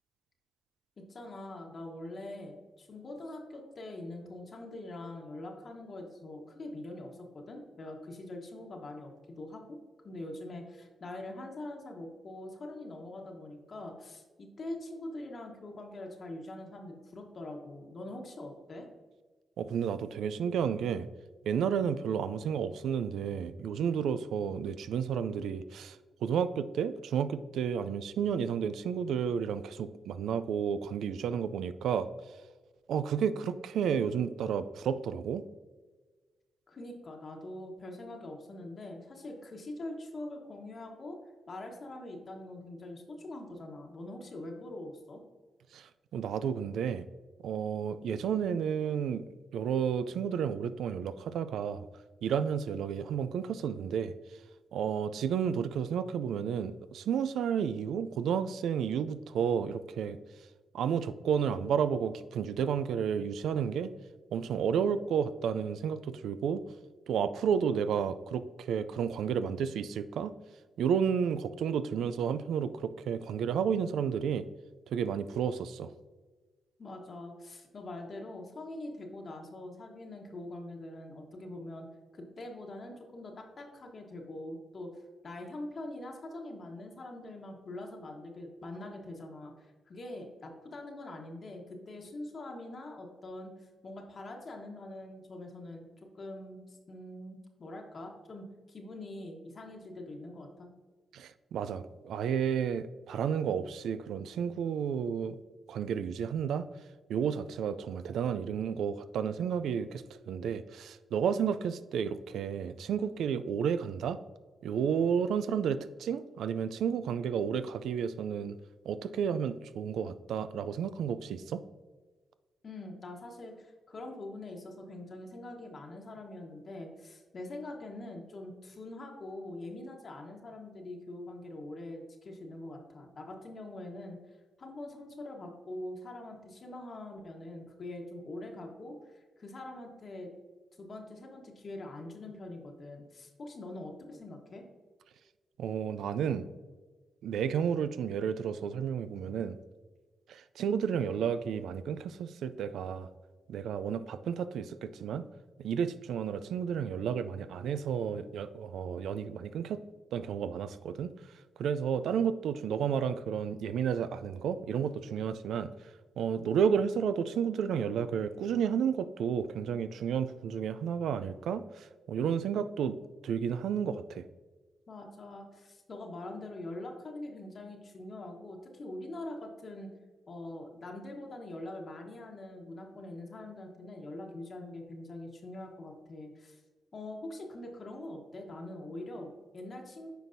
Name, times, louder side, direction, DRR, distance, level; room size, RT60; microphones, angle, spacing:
voice 1, 1.0-9.8 10.0-18.9 36.7-45.2 76.8-81.9 82.1-85.0 85.2-100.7 122.6-134.2 134.6-140.3 140.8-144.6 174.9-179.9 180.3-186.6 186.9-190.1, left 1 dB, 55° left, 1 dB, 1.2 m, -44 dB
voice 2, 19.6-21.1 21.4-32.1 32.9-35.4 45.7-47.1 47.4-51.9 52.2-54.1 54.7-60.2 60.7-63.9 64.3-66.6 67.1-70.3 70.8-74.5 74.9-75.9 101.1-105.4 105.7-106.7 107.1-114.2 114.6-118.6 118.9-121.6 145.6-146.5 147.2-149.6 150.3-153.1 153.5-155.3 155.6-159.8 160.1-161.1 161.6-165.7 166.2-173.0 173.2-174.3, right 7 dB, 80° right, 13 dB, 0.3 m, -31 dB
9.2 x 4.6 x 2.6 m, 1.3 s
supercardioid pair, 55°, 0 cm